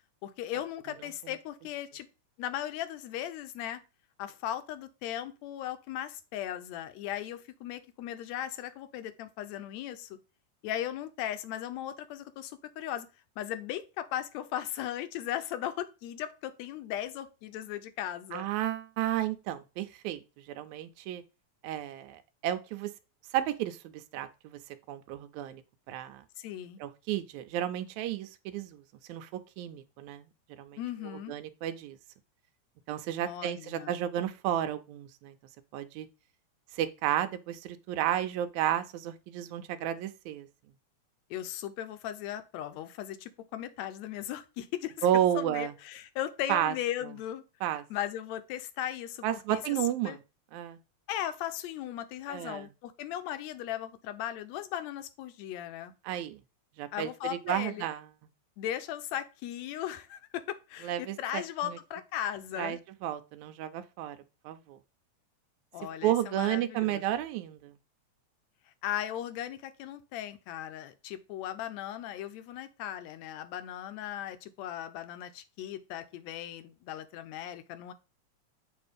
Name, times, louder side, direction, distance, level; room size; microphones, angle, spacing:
voice 1, 0.2-2.1 2.4-3.8 4.2-10.2 10.6-13.1 13.4-18.5 26.4-26.8 30.8-31.3 33.2-34.0 41.3-45.1 45.4-47.4 47.9-49.6 50.0-50.2 51.1-55.9 56.9-57.8 58.6-62.8 65.7-67.0 68.8-77.9, left 11 dB, 80° left, 1.8 m, -37 dB
voice 2, 18.3-20.2 20.5-21.2 21.6-22.9 23.3-24.6 24.9-25.6 25.9-26.2 26.8-28.8 29.1-30.3 30.6-30.8 31.3-32.0 32.9-35.4 35.7-36.1 36.7-40.5 45.0-45.7 46.5-46.7 47.6-47.9 49.2-50.2 50.5-50.8 52.3-52.6 56.0-56.4 56.8-58.1 60.8-61.8 62.6-64.2 64.5-64.8 66.0-67.7, right 12 dB, 85° right, 2.0 m, -32 dB
7.5 x 2.6 x 5.0 m
omnidirectional pair, 3.3 m